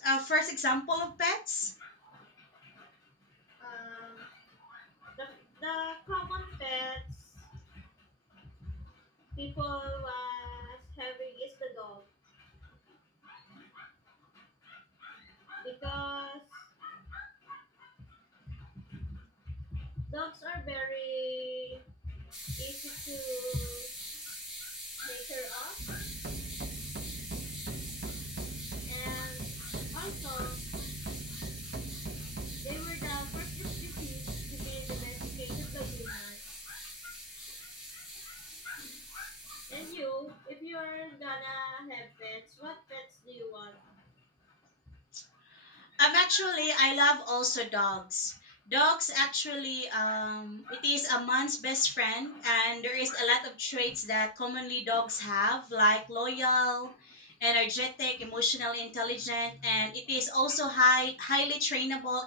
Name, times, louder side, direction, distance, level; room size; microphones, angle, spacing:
voice 1, 0.0-1.7 46.0-48.3 48.7-62.2, left 2 dB, 50° left, 2.5 m, -29 dB
voice 2, 3.6-4.3 4.7-4.8 5.2-5.3 5.6-7.0 9.4-12.0 13.3-13.4 13.8-13.9 15.0-15.1 15.5-17.6 20.1-21.8 22.6-22.7 23.1-23.9 25.0-26.0 28.9-29.4 29.9-30.5 32.6-33.5 34.0-34.2 34.6-36.3 36.7-36.8 38.6-38.8 39.1-43.0 43.3-43.7 46.3-46.7 50.1-50.2 50.7-50.8 52.4-52.6 53.1-53.3 60.5-60.6, left 1 dB, 20° left, 1.0 m, -40 dB
sound 1, 22.3-39.9, equal, 5° right, 2.5 m, -44 dB
sound 2, 25.8-36.1, right 2 dB, 60° right, 0.9 m, -41 dB
9.7 x 3.8 x 2.8 m
head